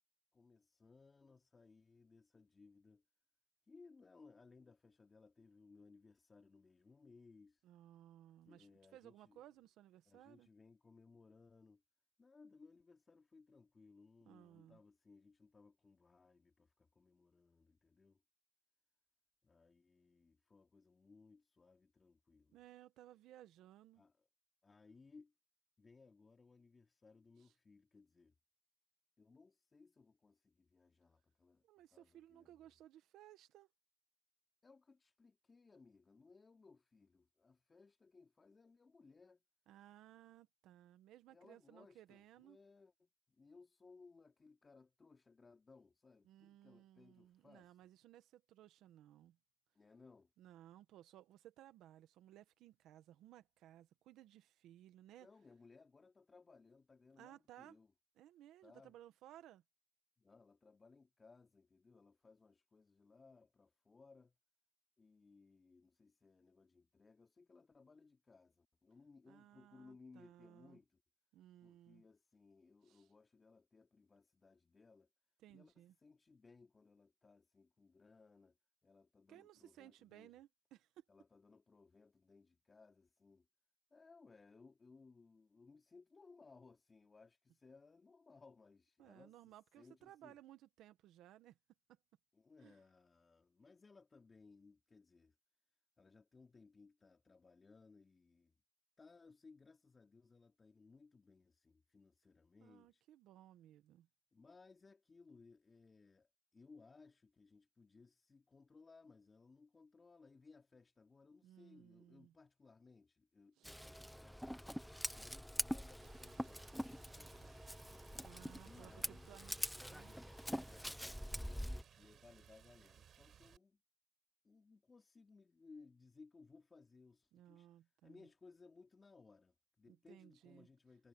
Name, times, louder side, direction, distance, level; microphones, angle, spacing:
voice 1, 0.3-3.0 3.7-7.6 8.4-9.4 10.0-11.8 12.2-18.2 19.4-22.6 24.0-24.3 24.6-25.3 25.8-28.3 29.2-32.7 34.6-39.4 41.3-47.9 49.7-50.3 55.2-57.9 58.6-58.9 60.2-64.4 65.0-71.0 71.6-75.1 75.5-78.6 78.8-80.4 81.1-83.5 83.9-90.4 92.3-95.3 96.0-98.6 99.0-103.0 104.3-114.5 115.0-117.6 118.6-119.4 120.6-123.8 124.4-127.7 128.0-131.1, left 4 dB, 30° left, 4.3 m, -64 dB
voice 2, 7.6-10.5 14.2-14.8 22.5-24.0 31.6-33.7 39.7-42.6 46.2-49.4 50.4-55.3 57.2-57.8 58.1-59.6 69.3-70.8 71.3-72.0 72.8-73.1 75.4-75.9 79.3-81.0 89.0-91.6 91.9-92.0 92.6-92.8 102.6-104.1 111.4-112.3 113.6-113.9 118.2-119.6 119.9-120.1 127.3-128.3 129.9-130.7, right 13 dB, 85° right, 1.5 m, -61 dB
Scissors, 113.6-121.8, equal, ahead, 1.2 m, -44 dB
Rain, 116.0-123.6, right 8 dB, 60° right, 7.1 m, -64 dB
cardioid pair, 90°, 0 cm